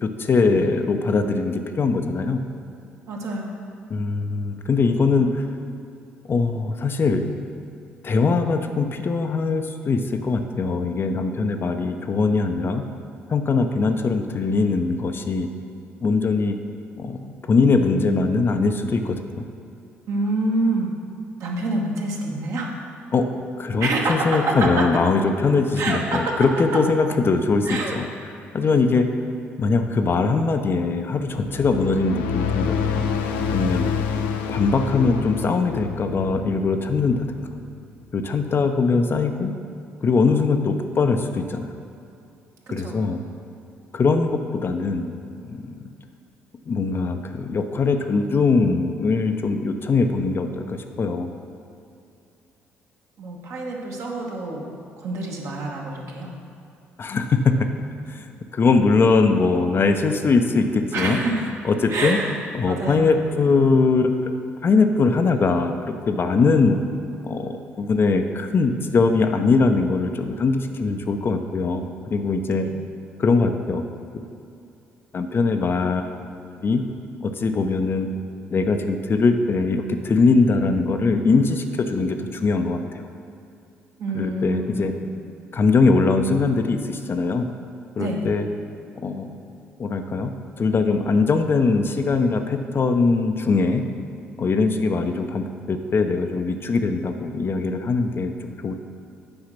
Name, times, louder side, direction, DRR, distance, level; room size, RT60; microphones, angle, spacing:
voice 1, 0.0-2.4 3.9-5.6 6.3-7.3 8.0-12.8 13.3-15.5 16.0-16.6 17.0-19.5 23.1-23.2 23.6-28.1 28.5-29.1 29.6-33.1 33.5-33.9 34.5-37.3 38.1-39.5 40.0-41.7 42.7-43.2 43.9-45.1 45.4-45.8 46.7-51.3 57.0-57.5 58.1-61.2 61.6-62.2 62.5-64.3 64.6-65.8 66.1-66.8 67.2-72.7 73.2-73.8 74.1-74.2 75.1-76.8 77.2-78.1 78.5-83.0 84.1-84.9 85.5-87.5 88.0-88.5 89.0-89.4 89.8-90.3 90.6-93.8 94.4-98.7, left 4 dB, 40° left, 6 dB, 0.7 m, -21 dB
voice 2, 3.1-3.5 20.1-20.9 21.4-22.7 23.8-24.9 25.8-26.5 27.7-28.0 42.7-43.0 53.2-56.3 60.9-61.5 61.9-62.4 62.7-63.1 72.6-72.8 84.0-85.1 88.0-88.3, right 2 dB, 55° right, -1 dB, 1.5 m, -27 dB
sound 1, 31.2-37.8, left 6 dB, 75° left, 0.5 m, -27 dB
8.8 x 4.8 x 5.9 m, 2.6 s
figure-of-eight pair, 45°, 6 cm